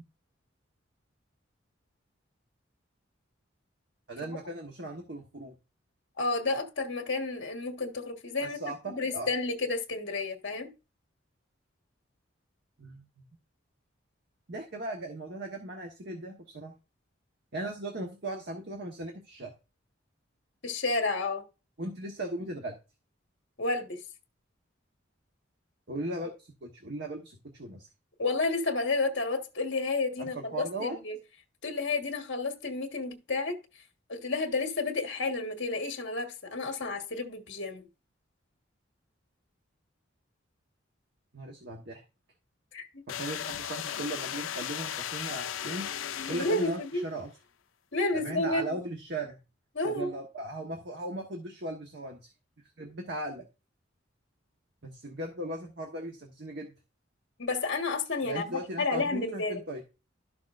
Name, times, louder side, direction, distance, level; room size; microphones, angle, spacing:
voice 1, 4.1-5.5 8.4-9.3 12.8-13.2 14.5-16.7 17.5-19.5 21.8-22.8 25.9-27.9 30.2-31.0 41.3-42.0 43.1-45.9 46.2-47.3 48.1-49.4 49.8-52.3 52.8-53.4 54.8-56.7 58.2-59.8, right 1 dB, 55° right, 1.3 m, -38 dB
voice 2, 6.2-10.7 20.6-21.4 23.6-24.0 28.2-31.2 31.6-33.6 34.1-37.9 42.7-43.0 46.2-47.0 47.9-48.8 49.7-50.2 57.4-59.5, left 3 dB, 60° left, 1.6 m, -31 dB
sound 1, 43.1-47.1, left 10 dB, 80° left, 0.5 m, -36 dB
12.5 x 6.2 x 2.5 m
head